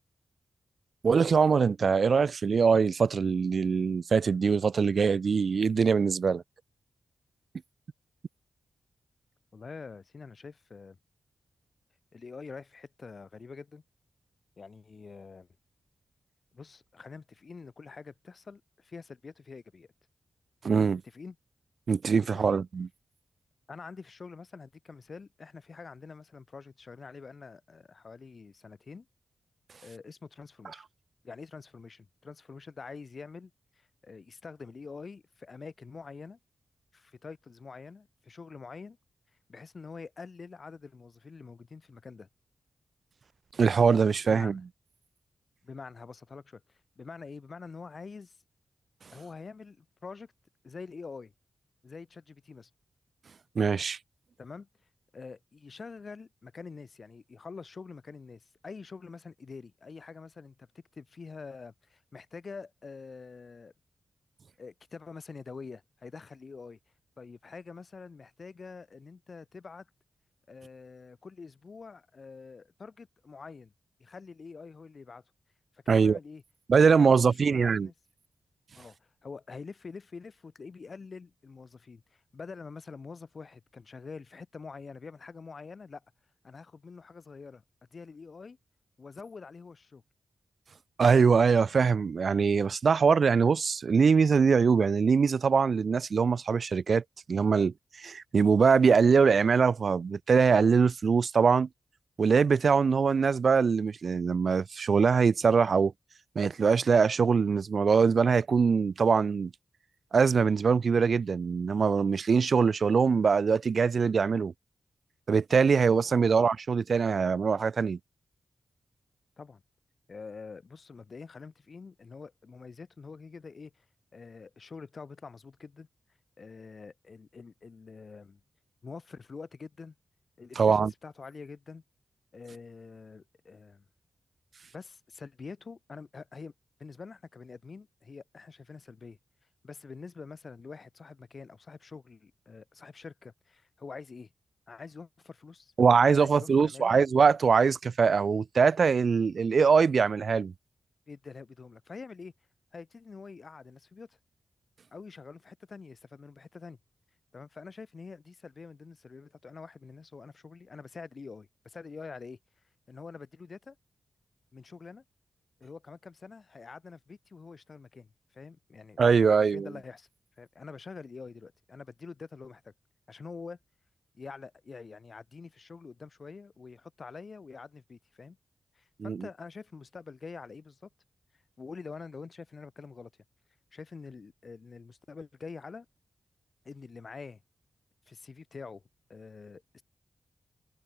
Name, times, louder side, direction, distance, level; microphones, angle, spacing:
voice 1, 1.0-6.4 20.6-21.0 21.9-22.9 43.6-44.6 53.6-54.0 75.9-76.2 76.7-77.9 91.0-97.0 97.3-101.7 102.2-105.9 106.4-109.5 110.1-114.5 115.3-118.0 130.6-130.9 145.8-150.5 169.0-169.7 179.0-179.3, right 5 dB, 60° right, 0.6 m, -23 dB
voice 2, 9.5-11.0 12.1-13.8 14.6-15.5 16.5-19.9 21.1-21.4 22.5-22.6 23.7-29.1 29.8-30.8 31.2-36.4 36.9-39.0 39.5-42.3 44.2-44.6 45.6-46.6 47.0-48.4 49.1-50.3 50.6-51.3 51.8-52.7 54.4-54.7 55.1-63.7 64.6-66.8 67.2-69.9 70.5-73.7 74.0-75.2 75.9-76.4 76.8-77.9 78.8-86.0 86.4-87.6 87.9-88.6 89.0-90.0 116.1-116.3 119.4-119.6 120.1-123.8 124.1-125.9 126.4-128.4 128.8-130.0 130.4-131.8 132.3-133.9 134.7-136.5 136.8-139.2 139.6-144.3 144.7-145.7 146.2-146.9 151.1-152.3 152.7-154.2 154.9-156.8 157.3-162.4 162.9-163.8 164.5-165.0 165.6-170.1 170.4-172.7 173.1-173.6 174.1-178.4 178.8-180.9 181.6-183.1 183.7-185.9 186.7-187.4 188.1-188.8 189.1-189.8, left 4 dB, 50° left, 1.9 m, -46 dB
wide cardioid pair, 90°, 0 cm